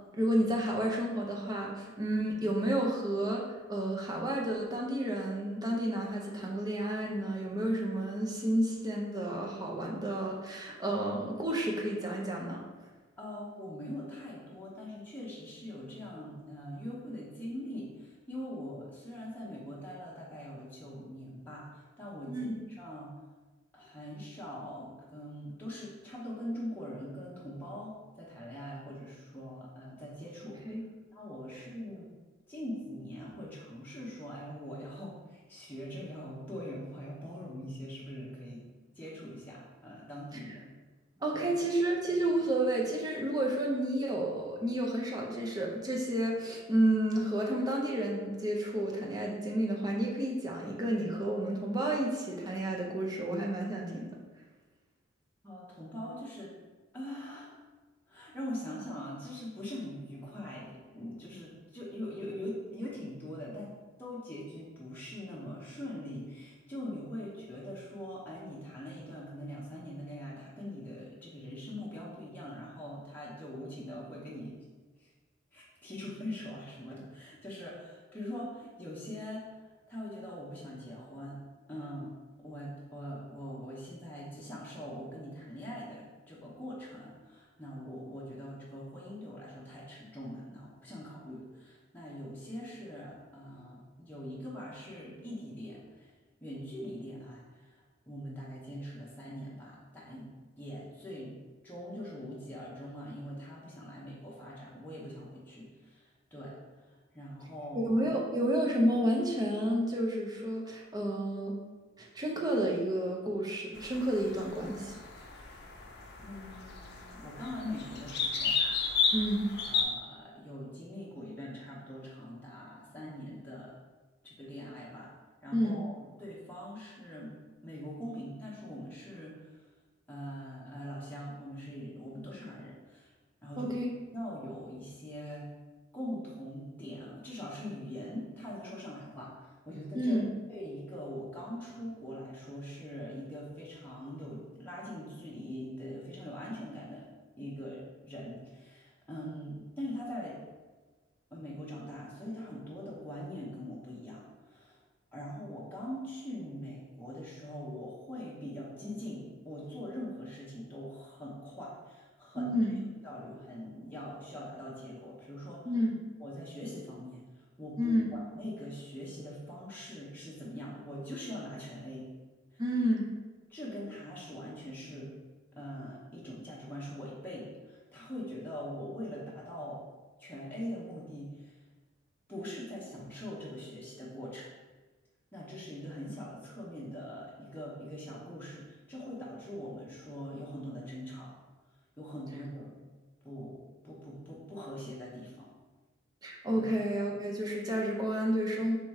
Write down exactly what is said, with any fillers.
如果你在海外生活的话，嗯，有没有和呃海外的当地人、当地男孩子谈过恋爱呢？有没有什么新鲜的好玩的呃故事可以讲一讲呢？呃，我没有太多，但是确实是有这样呃约会的经历。因为我虽然在美国待了大概有九年吧，但我基本嗯上很少跟，都是差不多跟中国人、跟同胞在谈恋爱，或者是说呃在接触。，OK，那我是近几年会尝试说，哎，我要学着要多元化，要包容一些，是不是可以接触一下呃当地人？OK，其实其实无所谓。其实如果说你有你有很少就是这些，嗯，和他们当地人接触谈恋爱的经历的话，你也可以讲一个你和我们同胞一起谈恋爱的故事，我还蛮想听的。呃，同胞就是啊。让我想想啊，就是不是很愉快，嗯，就是就有有有有挺多的，但都结局不是那么顺利。就你会觉得说，哎，你谈了一段可能两三年的恋爱，他跟你的这个人生目标不一样，然后他就无情的会跟你提出分手啊什么的。就是比如说有些他会觉得我不想结婚，嗯，我我我我现在只享受我跟你谈恋爱的这个过程。那我我觉得这个婚姻对我来说太沉重了，那我不想考虑。那有些是呃有一个吧是异地恋，远距离恋爱，我们大概坚持了三年吧，但也最终就是无疾而终了，因为他不想来美国发展，我也不想回去。对，然后有没有有没有什么完全就是说，呃，深刻的一个故事，深刻的一段关系？嗯，我刚来美国的时候，嗯呃，有经历过一段差不多长达三年的这个恋爱吧，然嗯后对方是美国公民，但是我们是呃呃老乡，我们是我们都是华人，然后就比，OK，较有一些共同点，至少是语言，他在说上海话。我觉得这嗯对一个我刚出国来说是一个非常有拉近距离的、非常有安全感的一个人。嗯，但是他在呃美国长大，所以他很多的观念跟我不一样。然后我刚去美国的时候，我会比较激进，我做任何事情都很快，很追求嗯效率，很要需要达到结果。比如说嗯我在学习方面，我不管嗯那个学习的方式是怎么样，我就是要拿全 A。嗯这跟他是完全是呃一种价值观是违背的。他会觉得我为了达到全 A 的目的，不是在享受这个学习的过程。那这是一个很小的侧面的一个一个小故事，这会导致我们说有很多的争吵，有很多的不不不不不和谐的地方。，OK OK，就是价值观对生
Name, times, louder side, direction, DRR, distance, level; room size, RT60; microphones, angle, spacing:
voice 1, 0.1-3.4 3.7-12.6 22.3-22.6 30.7-30.8 41.2-54.1 107.8-111.5 112.0-114.9 119.1-119.5 125.5-125.8 133.6-133.9 139.9-140.3 162.3-162.8 165.7-165.9 167.8-168.1 172.6-173.1 196.2-198.8, right 1 dB, 20° right, -1 dB, 0.6 m, -31 dB
voice 2, 13.2-23.1 23.7-30.6 31.1-32.1 32.5-38.6 39.0-40.7 41.3-41.4 55.4-56.5 56.9-57.5 58.1-63.7 64.0-74.6 75.0-75.1 75.5-81.4 81.7-82.1 82.4-96.1 96.4-100.3 100.6-101.4 101.6-106.9 107.1-107.9 116.2-118.6 119.5-123.7 124.2-125.1 125.4-127.3 127.6-129.7 130.1-133.1 133.4-133.8 134.1-135.5 135.9-147.1 147.4-150.4 151.3-154.8 155.1-162.5 163.0-165.7 166.2-172.1 172.5-172.6 173.5-175.1 175.6-179.8 180.2-181.6 182.3-184.5 185.3-191.4 192.0-192.7 193.2-195.5 196.6-196.7, equal, 10° left, -7 dB, 0.8 m, -42 dB
sound 1, 113.8-119.8, left 5 dB, 55° left, 0.6 m, -33 dB
3.5 x 2.9 x 4.7 m, 1.3 s
head